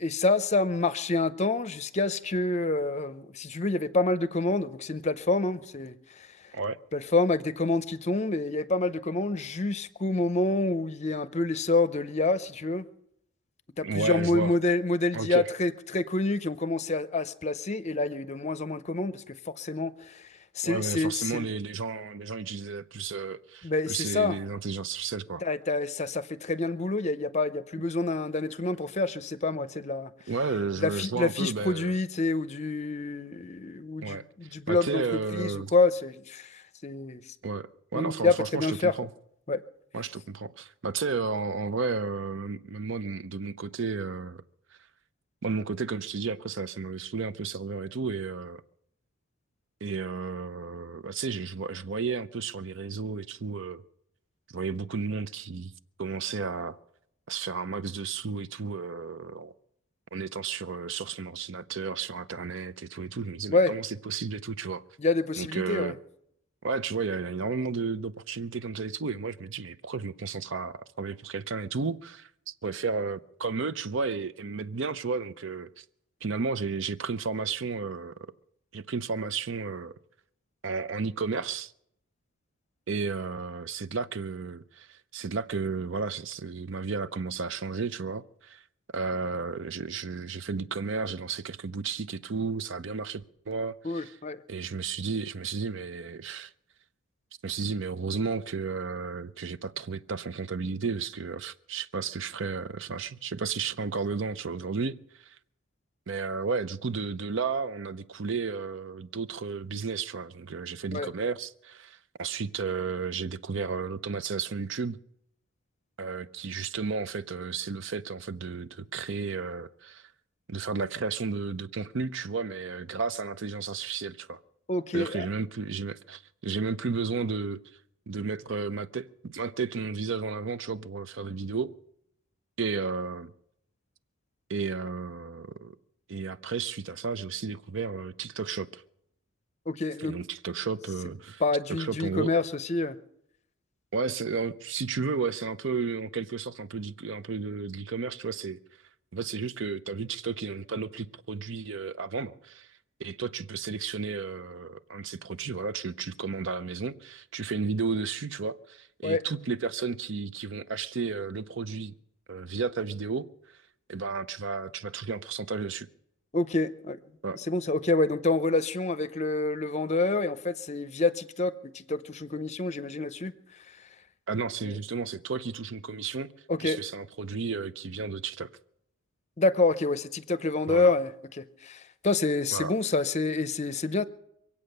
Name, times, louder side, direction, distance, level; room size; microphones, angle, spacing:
voice 1, 0.0-6.3 6.9-12.8 13.8-20.3 20.6-21.5 23.6-24.4 25.4-30.1 30.8-35.0 35.3-37.2 37.9-38.9 39.5-39.6 63.5-63.7 65.0-65.9 93.8-94.4 110.9-111.1 124.7-125.3 139.7-140.2 141.4-143.0 159.0-159.2 166.3-167.0 167.3-173.3 174.6-174.8 176.5-176.8 179.4-184.0, left 3 dB, 30° left, 0.6 m, -27 dB
voice 2, 13.8-14.5 15.1-15.5 20.6-25.4 30.3-31.9 34.0-34.2 34.7-35.7 37.4-39.1 39.9-44.4 45.4-48.6 49.8-53.8 54.5-55.7 56.0-56.8 57.3-59.5 60.1-64.8 65.4-66.0 66.6-75.8 76.2-78.2 78.7-79.9 80.6-81.7 82.9-88.6 88.9-94.1 94.5-96.5 97.4-104.9 105.2-105.4 106.1-115.0 116.0-120.1 120.5-124.4 124.9-127.6 128.1-131.7 132.6-133.3 134.5-135.7 136.1-138.8 140.0-141.4 141.8-142.3 143.9-148.6 149.1-152.7 153.0-161.9 162.3-163.3 163.9-165.9 167.2-167.4 174.3-176.3 176.6-178.5 180.7-180.9 182.5-182.7, right 4 dB, 60° right, 0.6 m, -33 dB
24.5 x 8.5 x 6.7 m
head